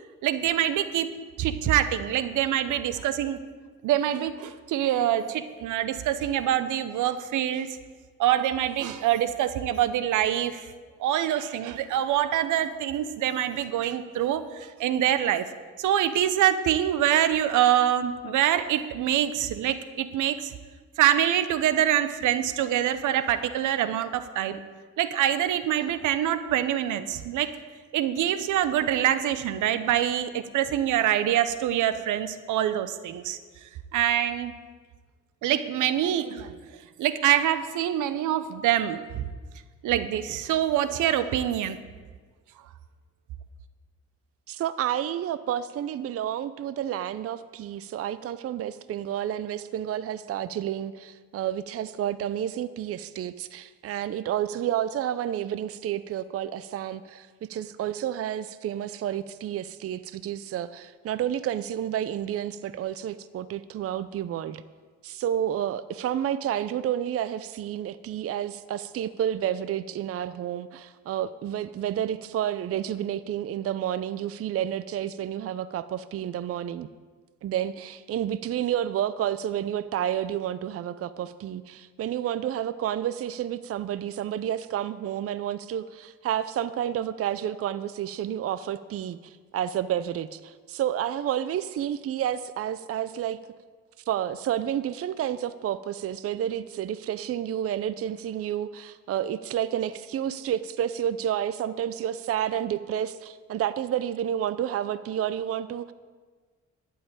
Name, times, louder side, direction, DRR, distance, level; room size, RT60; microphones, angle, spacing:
voice 1, 0.2-1.1 1.4-3.4 3.8-7.7 8.2-10.7 11.0-15.5 15.8-20.5 21.0-24.6 25.0-27.5 27.9-33.4 33.9-34.5 35.4-36.6 37.0-39.2 39.8-41.8, right 11 dB, 85° right, 12 dB, 0.7 m, -25 dB
voice 2, 44.5-64.6 65.0-76.9 77.4-93.4 94.1-105.9, right 10 dB, 50° right, 14 dB, 0.5 m, -30 dB
12.0 x 5.6 x 9.0 m, 1.5 s
cardioid pair, 90°, 30 cm